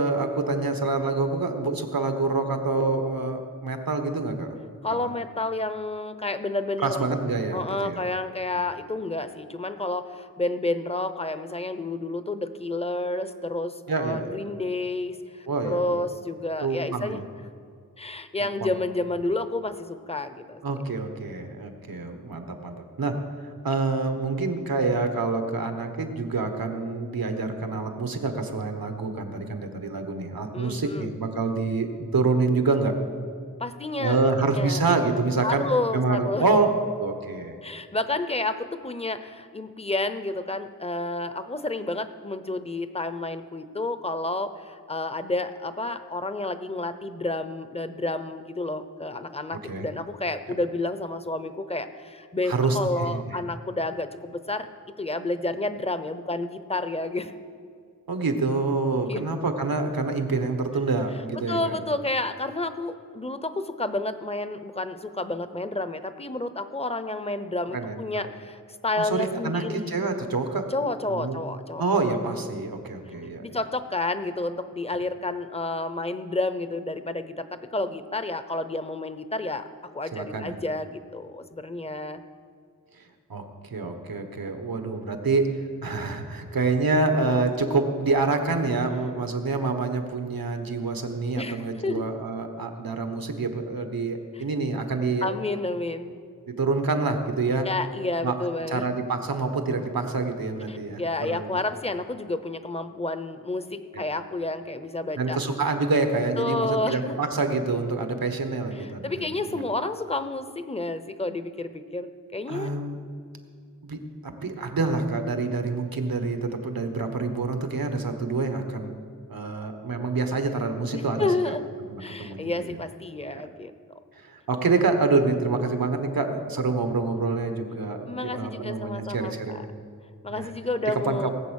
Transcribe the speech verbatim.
eee, aku tanya selera lagu aku Kak, bu suka lagu rock atau, eee, metal gitu nggak Kak? Kalau metal yang kayak bener-bener Keras banget enggak ya, heeh, gitu ya? kayak yang kayak itu enggak sih, cuman kalau band-band rock kayak misalnya yang dulu-dulu tuh The Killers, terus, Ya eee, ya ya. Green Days, Wah ya, terus juga itu ya punk istilahnya tuh, itu yang punk. zaman-zaman dulu aku masih suka gitu sih. Oke oke oke, mantap mantap. Nah, eee, mungkin kayak kalau ke anaknya juga akan diajarkan alat musik nggak Kak, selain lagu kan tadi kan dari tadi lagu nih, alat musik nih Mhm. bakal diturunin juga nggak? Pastinya Eee, harus pastinya, bisa gitu misalkan harus memang harus. oh, oke. Bahkan kayak aku tuh punya impian gitu kan, eee, aku sering banget muncul di timeline-ku itu kalau, eee, ada apa, orang yang lagi ngelatih drum eee, drum gitu loh ke anak-anak Oke gitu dan aku kayak udah oke. bilang sama suamiku kayak, "Besok Harus kalau nih. anakku udah agak cukup besar, itu ya belajarnya drum ya bukan gitar ya," gitu. Oh gitu, kenapa? Gitu. Karena karena impian yang tertunda gitu ya Betul Kak? betul, kayak karena aku dulu tuh aku suka banget main bukan suka banget main drum ya, tapi menurut aku orang yang main drum Keren itu ya, punya keren. Oh style-nya sorry anaknya sendiri. cewek atau cowok Kak? Cowok cowok Oh cowok cowok. oh ya pasti, oke oke, iya Jadi iya. cocok kan gitu untuk dialirkan, eee, main drum gitu daripada gitar, tapi kalau gitar ya kalau dia mau main gitar ya aku ajarin Silakan ya. aja gitu sebenarnya. Oke oke oke, waduh berarti kayaknya, eee, cukup diarahkan ya, maksudnya mamanya punya jiwa seni atau enggak jiwa, eee, a darah musik dia be eee, di ini nih akan di Amin amin. diturunkanlah gitu ya, Iya iya, mak betul banget. secara dipaksa maupun tidak dipaksa gitu ya berarti ya? Ya ya aku harap sih Waduh. anakku juga punya kemampuan musik Oke. kayak aku yang kayak bisa Dan baca kesukaan juga ya Kak ya, jadi maksudnya betul. tidak terpaksa gitu untuk ada passion-nya lah gitu, Tapi kayaknya oke. semua orang suka musik nggak sih kalau dipikir-pikir? Kayaknya Mmm, pi tapi ada lah Kak, dari dari mungkin dari tetep dari berapa ribu orang tuh kayaknya ada satu dua yang akan, eee, memang biasa aja terhadap musik tuh ada sih Kak, pernah ketemu Iya juga sih gitu. pasti ya, gitu. Oke deh Kak, aduh nih terima kasih banget nih Kak, seru ngobrol-ngobrolnya juga, gima Makasih apa juga namanya, sama-sama sharing-sharing-nya. Kak. Makasih juga Nanti udah kapan kap mau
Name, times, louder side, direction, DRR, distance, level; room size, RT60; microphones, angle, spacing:
voice 1, 0.0-4.6 4.9-5.1 6.8-8.0 13.9-14.3 15.5-16.0 16.6-17.2 18.6-18.7 20.6-23.2 23.6-32.9 34.0-35.6 35.9-36.7 37.0-37.5 49.7-49.9 52.5-52.8 53.1-53.4 58.1-61.8 67.7-68.2 69.0-70.7 71.1-71.4 71.8-73.6 80.1-80.6 83.3-83.4 83.7-85.5 85.8-95.3 96.5-97.7 98.2-98.4 98.7-101.6 103.9-104.0 105.2-109.6 112.5-113.0 113.8-118.9 119.3-121.6 121.9-122.8 124.2-129.7 130.3-130.5 131.1-131.2, right 3 dB, 85° right, 6 dB, 1.4 m, -27 dB
voice 2, 4.8-7.0 7.5-17.2 18.0-20.6 30.5-31.1 33.6-34.8 35.4-36.5 37.6-54.7 55.0-57.3 59.1-59.2 61.3-69.9 70.7-71.8 73.4-82.2 91.4-92.0 94.3-94.4 95.2-96.2 97.6-98.9 100.7-105.4 106.4-107.2 108.7-112.7 120.9-121.7 122.0-123.7 128.1-129.6 130.2-131.3, left 2 dB, 20° left, 11 dB, 0.8 m, -30 dB
19.0 x 8.0 x 6.5 m, 2.3 s
wide cardioid pair, 65°, 34 cm